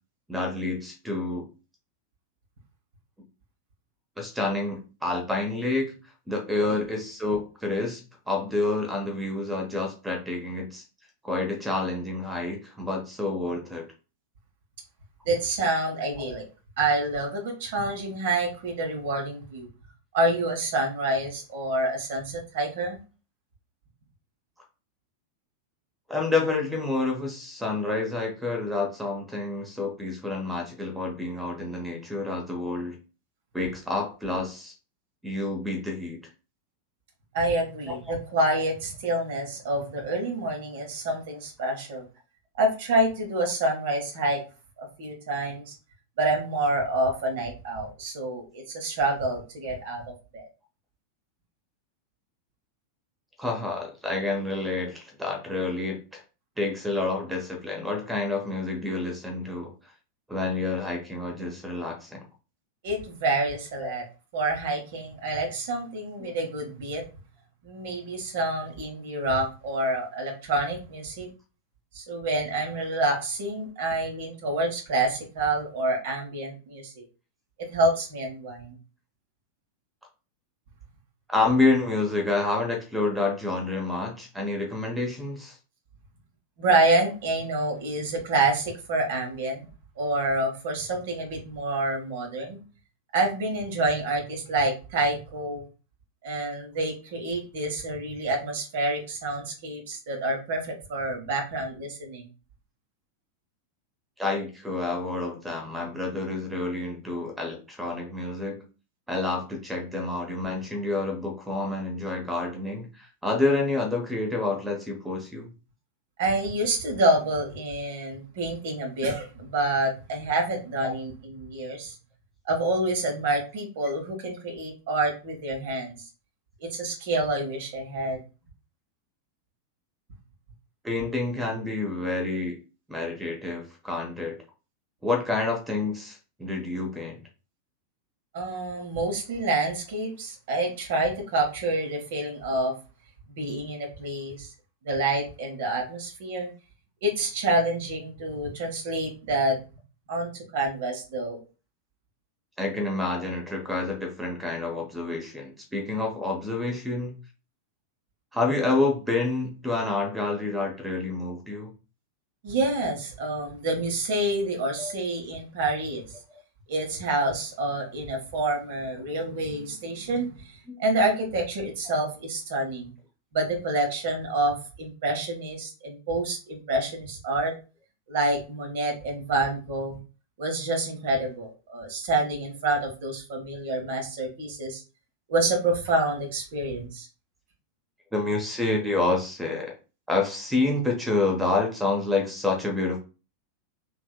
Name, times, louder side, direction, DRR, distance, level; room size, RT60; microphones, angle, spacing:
voice 1, 0.3-1.4 4.2-5.9 6.3-8.0 8.3-10.8 11.2-13.8 16.2-16.4 26.1-33.0 33.5-34.7 35.2-36.2 37.9-38.0 53.4-56.2 56.6-59.7 60.3-62.2 63.8-63.9 66.2-66.3 73.1-73.2 81.3-85.6 104.2-108.6 109.1-115.5 120.8-120.9 130.8-132.6 132.9-134.4 135.0-137.2 152.6-157.2 158.3-161.7 164.8-164.9 188.1-189.7 190.1-193.0, left 3 dB, 5° right, 3 dB, 0.9 m, -28 dB
voice 2, 15.2-16.4 16.8-19.7 20.1-23.0 37.3-42.0 42.6-44.4 44.8-45.7 46.2-50.5 62.8-64.0 64.3-67.0 67.6-71.3 71.9-77.0 77.7-78.8 86.6-89.7 90.0-92.6 93.1-95.6 96.2-102.3 116.2-121.9 122.4-125.9 126.6-128.2 138.3-142.7 143.3-144.5 144.8-146.5 147.0-149.5 150.1-151.4 162.4-166.0 166.7-172.9 173.3-177.5 178.1-180.0 180.4-184.8 185.3-187.1, right 2 dB, 55° right, 1 dB, 1.2 m, -27 dB
3.3 x 2.9 x 2.2 m, 0.32 s
figure-of-eight pair, 90°, 0 cm